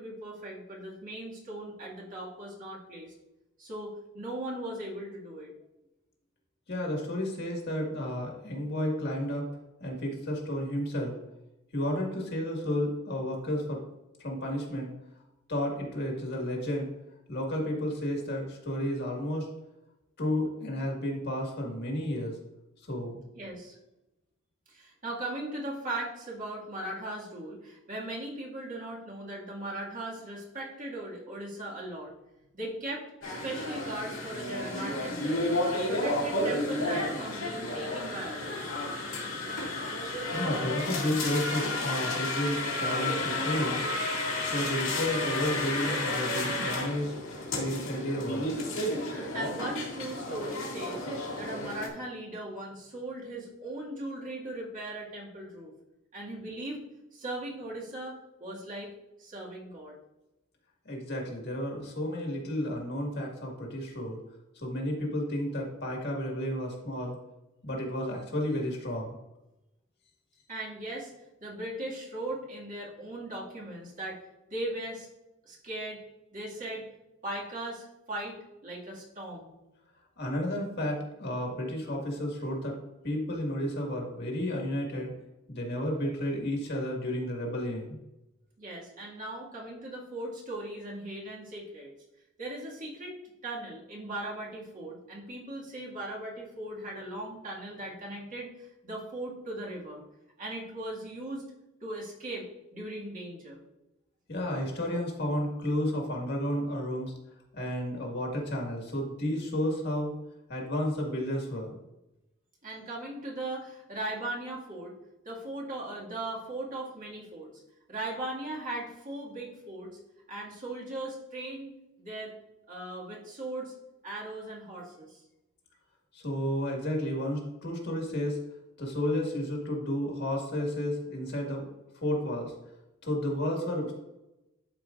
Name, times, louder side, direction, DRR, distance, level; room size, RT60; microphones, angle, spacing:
voice 1, 0.0-3.1 3.6-5.5 23.4-23.7 24.7-32.1 32.5-35.4 35.7-38.7 49.3-51.1 51.4-55.7 56.1-56.8 57.1-58.9 59.2-60.0 70.5-71.1 71.4-74.2 74.5-75.1 75.4-76.0 76.3-76.8 77.2-79.5 88.6-91.9 92.4-93.2 93.4-100.0 100.4-101.5 101.8-102.4 102.7-103.6 112.6-114.9 115.2-117.5 117.9-120.0 120.3-122.3 122.7-123.7 124.0-125.2, right 1 dB, 40° right, -4 dB, 2.0 m, -38 dB
voice 2, 6.7-9.5 9.8-11.2 11.7-13.8 14.2-14.9 15.5-16.9 17.3-19.5 20.2-22.4 22.9-23.2 40.3-43.8 44.4-47.1 47.5-48.6 60.9-64.2 64.6-67.2 67.6-69.2 80.2-82.8 83.0-85.1 85.5-88.0 104.3-107.1 107.5-110.1 110.5-111.7 126.1-128.4 128.8-131.7 132.0-132.5 133.0-133.9, left 1 dB, 55° left, 0 dB, 1.8 m, -32 dB
general behind counter, 33.2-51.9, left 2 dB, 85° left, 2.3 m, -32 dB
12.0 x 4.9 x 2.5 m, 0.93 s
head